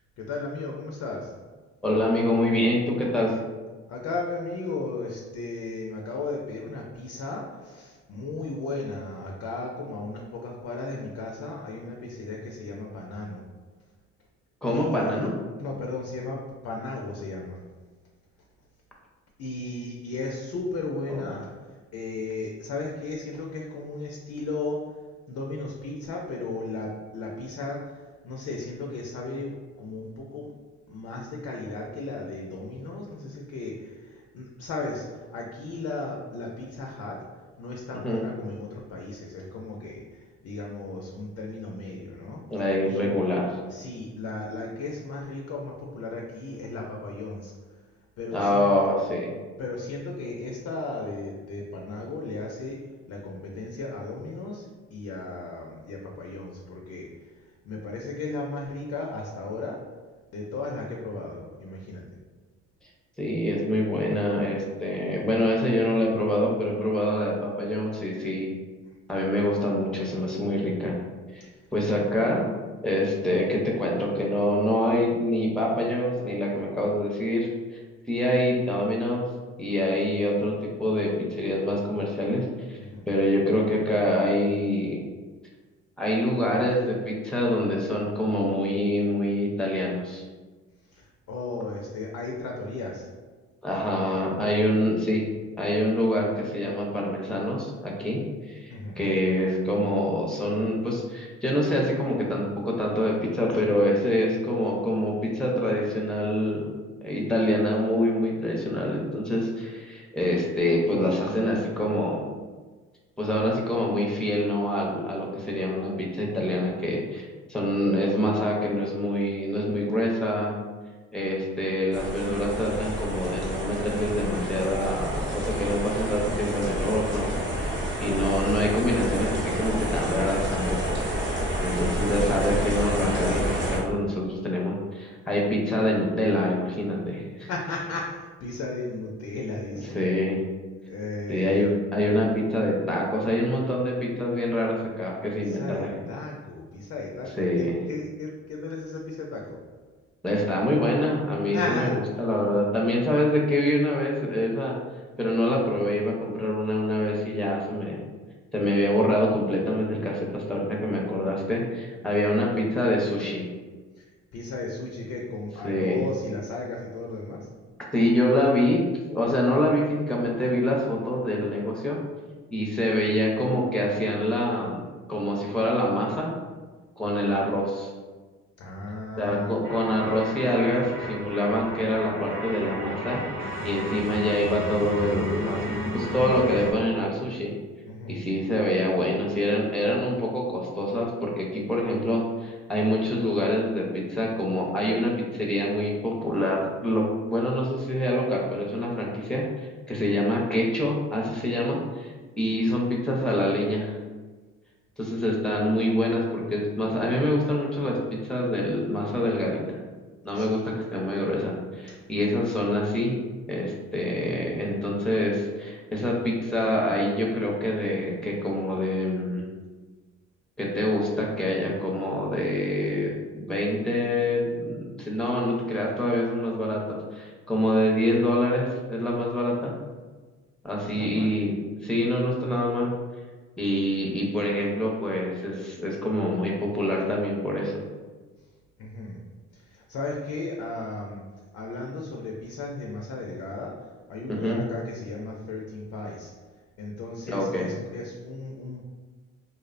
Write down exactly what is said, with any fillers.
¿Qué tal, amigo? ¿Cómo estás? Hola amigo, muy bien. ¿Y tú qué tal? Acá, mi amigo, este, me acabo de pedir una pizza muy buena. Acá, como a unas pocas cuadras de mi casa, hay una pizzería que se llama Panano. ¿Cómo Y, banano? no, perdón, se llama Panago, se llama. Y, y es súper buena. Eh, ¿sabes qué? Siento que es como un estilo Domino's Pizza, pero la, la pizza, no sé, siento que sabe como un poco más de calidad que la de Domino's. No sé si es que Mm, Sabes, aquí la, la Pizza Hut no es tan buena Ujú. como en otros países, es como que, digamos, un término medio, ¿no? Ahí Y regular. sí, la, la que es más rica o más popular aquí es la Papa John's, pero Ah, siento, sí. pero siento que esta de, de Panago le hace la competencia a Domino's y a, y a Papa John's, porque me parece que es la más rica hasta ahora de todas las que he probado, imagínate. Sí, es muy buena. Este, bueno, esa yo no la he probado, pero he probado la de Papa John's y sí, a mí me gusta mucho, se me hace muy rica. Pues acá, este, ¿qué te cuento? Que no, no hay ni Papa John's ni la que me acabas de decir. Sí hay Domino's y hay otro tipo de pizzerías más comerciales, Ujú. pero yo creo que acá hay Hay lugares de pizza donde son como muy, muy italianos. Oh, este, hay tratorías. Ajá, hay un, sí, hay un lugar que se llama Parmesanos aquí, Ujú. que es como, son, pues, yo no sé así como que tampoco tanto de pizza, pero ese es como, como pizza tradicional italiana, muy, muy tradicional. Entonces, este, pues las hacen así como pues ahora sí como muy fiel, ¿no? Al- A, lo que sería una pizza italiana que son, es masa que no es muy, no es muy gruesa, este, las verduras tratan como de no meterles demasiada, o sea, que no pasen tanto tiempo en el horno y no, no hay combinaciones así como que tan raras, ¿sabes? Entonces ya sabes que no, acá en la casa donde nosotros tenemos, hay pizza de Nutella, imagínate. Pizza de Nutella, dice. Sí. Sí, hay, Eh, hay una pizza de tacos, hay un montón de pizzas bien raras acá que se Pizza inventan de aquí. taco, pizza de taco. ¿Qué, Sí, qué, qué, qué tal es esa pizza de taco? está muy buena, a mí sí me gusta, la verdad. También sabes de qué vi una vez esa, pero no la probé, iba a comprar una una vez y ya se me, se me había borrado completamente el cassette hasta ahorita que me acordaste. Había una pizza de sushi. Pizza de sushi, ¿qué? Con Sí, arroz y las algas y todo lo demás. sí, yo la vi, o sea, no la vi físicamente, vi las fotos del negocio y se veía como que hacían la, como si fuera la masa con el arroz. O sea, Ah, co- con, arroz y algas simulaban que era la parte de la masa y encima ya iba todo el, así, pues todo lo que le ponen al sushi. Y ujú. sí se veía bueno, sí eran, eran un poco costosas porque aquí, por ejemplo, hay muchos lugares de pizza, como hay una pizzería muy popular, lo, bueno, no sé si sea local, pero es una franquicia que se llama Quecho, así se llama, y son pizzas a la leña. Entonces están muy buenas porque es más, a mí me gustan mucho las pizzas de masa delgadita. No me gusta que estén muy gruesas. Y esas son así. Este, entonces, esa pizza ahí yo creo que de, que como de, mm, ¿qué te gusta que haya como de veinte? Mm, si no, no te creas, todavía son más baratas. Como de diez dólares es la más barata. No está mal. Así, y sí, no, no está nada mal. Y, y por ejemplo, pues es, es como muy popular también por eso. Ujú. ¿Sabes qué? Am, hablando sobre pizzas de masa delgada, hay un lugar Ujú. acá que se llama trece Pies. Entonces Ok. es, es un, un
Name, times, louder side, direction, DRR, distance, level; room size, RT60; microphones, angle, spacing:
voice 1, 0.2-1.3 3.9-13.5 14.7-15.3 15.6-17.6 19.4-24.8 25.3-30.5 30.9-37.2 37.6-42.4 42.8-43.0 43.7-47.5 48.2-48.7 49.6-52.8 53.1-59.8 60.3-62.2 71.4-71.6 82.8-83.1 90.9-93.1 98.7-99.0 137.5-140.0 140.9-141.7 145.4-149.6 151.5-152.0 162.2-162.4 163.9-167.5 177.0-177.2 178.6-179.6 183.6-183.9 187.9-188.2 202.4-202.6 210.3-210.7 211.9-212.0 231.0-231.4 238.8-239.2 239.5-241.2 241.5-246.3 246.8-248.8, left 3 dB, 60° left, 0 dB, 0.4 m, -35 dB
voice 2, 1.8-3.4 14.6-15.3 21.1-21.2 38.0-38.2 42.5-43.4 48.3-49.3 63.2-68.5 69.1-71.0 71.3-71.5 71.7-72.5 72.8-77.8 78.1-79.3 79.6-82.8 83.1-85.1 86.0-90.2 93.6-95.3 95.6-106.7 107.0-112.3 113.2-120.6 121.1-131.0 131.6-137.5 139.9-140.4 141.3-145.9 147.4-147.8 150.2-154.8 155.2-158.0 158.5-163.5 165.6-166.0 167.9-172.0 172.5-174.8 175.1-176.3 177.0-177.9 179.2-187.5 188.1-202.1 202.4-204.0 205.0-209.8 210.2-213.2 213.5-219.4 220.6-229.7 230.6-231.5 231.8-232.9 233.6-237.8 244.3-244.6 247.3-247.7, left 1 dB, 5° left, -2 dB, 0.5 m, -26 dB
sound 1, 121.9-133.8, equal, 40° right, 0.7 m, -29 dB
sound 2, 179.6-186.7, equal, 75° right, 0.9 m, -32 dB
2.6 x 2.0 x 2.5 m, 1.3 s
cardioid pair, 90°, 30 cm